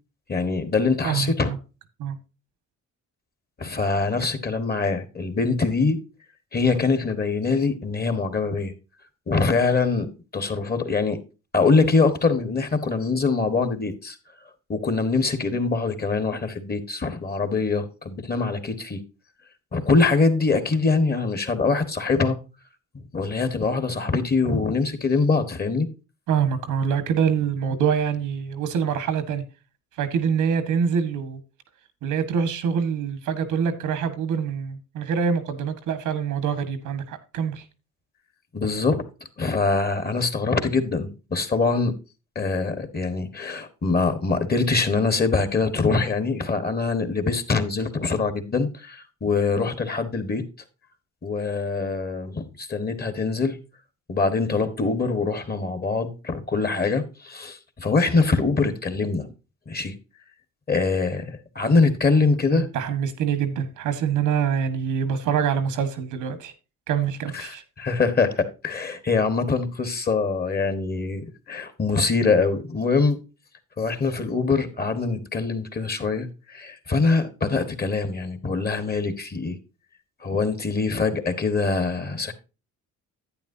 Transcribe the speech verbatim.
يعني ده اللي انت اه حسيته. اه فنفس الكلام معايا، البنت دي هي كانت مبينه لي ان هي معجبه بيا، وفعلا تصرفات يعني اقول لك ايه اكتر من ان احنا كنا بننزل مع بعض ديت، وكنا بنمسك ايدين بعض كمان واحنا في الديت في العربيه، كانت بتنام على كتفي. كل الحاجات دي اكيد يعني انا مش هبقى واحد صاحبها ولا هي هتبقى واحده صاحبتي ونمسك ايدين بعض، فاهمني؟ فاهمك. اه لا كده الموضوع يعني وصل لمرحلة تانية. فأكيد إن هي تنزل و... واللي هي تروح الشغل فجأة تقول لك رايحة بأوبر من من غير أي مقدمات. لا فعلا الموضوع غريب، عندك حق، كمل. بالظبط، فانا استغربت جدا، بس طبعا آه يعني ما ما قدرتش ان انا اسيبها كده تروح يعني، فانا لبست ونزلت بسرعه جدا ورحت لحد البيت واستنيتها تنزل، وبعدين طلبت اوبر ورحنا مع بعض وكل حاجه. فواحنا في الاوبر اتكلمنا، ماشي، آه قعدنا نتكلم كده. أنت حمستني جدا، حاسس إن أنا يعني بتفرج على مسلسل دلوقتي. كمل كمل. هي عامة قصة يعني مثيرة أوي. المهم، فاحنا في الأوبر قعدنا نتكلم كده شوية، فأنا بدأت كلام يعني بقول لها مالك في إيه؟ هو أنت ليه فجأة كده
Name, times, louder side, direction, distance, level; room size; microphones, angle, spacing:
voice 1, 0.3-1.5 3.6-6.0 6.5-8.7 9.3-11.2 11.5-14.2 14.7-19.0 19.7-22.4 23.1-25.9 38.5-39.0 39.4-41.9 42.3-50.4 51.2-53.6 54.1-59.3 59.7-59.9 60.7-62.7 67.3-73.2 73.8-79.6 80.2-82.3, left 4 dB, 30° left, 1.4 m, -23 dB
voice 2, 26.3-29.4 30.0-31.4 32.0-37.6 62.5-66.5 66.9-67.6, right 7 dB, 90° right, 1.5 m, -25 dB
10.5 x 9.0 x 2.7 m
cardioid pair, 90°, 30 cm